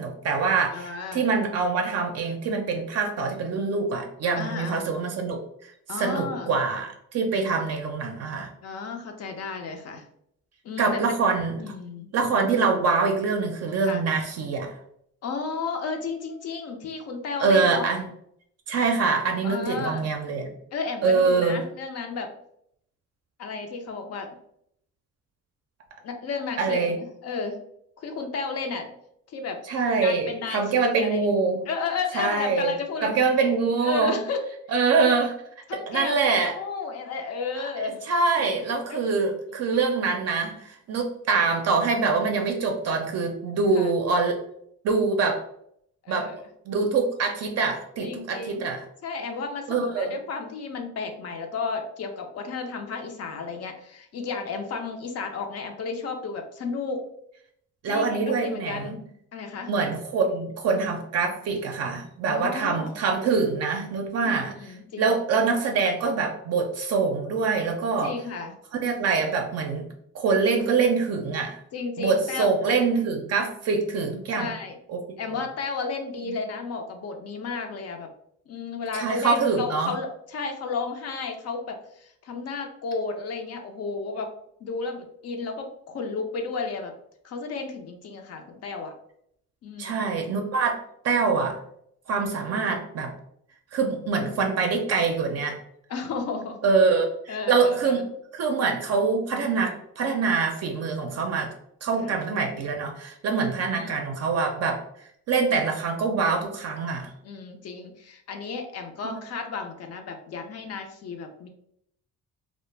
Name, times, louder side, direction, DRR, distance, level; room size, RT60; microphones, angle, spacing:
voice 1, 0.0-5.7 6.0-8.5 10.8-11.6 12.1-14.8 17.4-18.1 18.7-20.5 21.0-21.6 26.6-27.0 29.7-31.7 32.1-34.2 34.7-35.3 35.9-36.6 37.8-44.4 44.8-45.4 46.1-46.3 46.7-48.8 49.7-50.1 57.8-59.0 59.7-64.6 65.0-68.1 68.7-69.9 70.1-71.6 72.0-74.5 74.9-75.2 78.9-79.9 89.8-90.8 91.0-91.6 92.1-93.1 93.7-95.6 96.6-98.0 98.3-101.5 101.8-104.8 105.3-107.1 109.0-109.2, right 4 dB, 55° right, 3 dB, 0.4 m, -24 dB
voice 2, 0.7-1.3 4.4-4.8 5.9-6.6 8.6-10.0 10.6-11.2 11.6-12.1 13.8-14.0 15.2-17.9 19.4-20.1 20.7-22.3 23.4-24.3 26.0-26.9 27.2-27.6 28.0-28.9 29.3-29.6 30.0-31.2 31.7-33.1 33.8-34.4 35.7-36.3 36.6-38.0 38.4-38.6 38.9-39.0 43.8-43.9 46.0-46.4 48.0-48.6 49.0-57.1 57.9-59.0 59.3-59.7 62.3-63.0 64.2-65.2 68.0-68.5 71.7-72.5 74.4-74.8 75.2-78.1 78.5-84.3 84.6-86.9 87.2-88.9 89.6-90.1 95.9-96.7 97.3-98.0 102.0-102.2 103.4-103.9 107.2-111.5, left 4 dB, 55° left, 4 dB, 0.5 m, -33 dB
2.2 x 2.0 x 3.1 m, 0.72 s
cardioid pair, 90°, 30 cm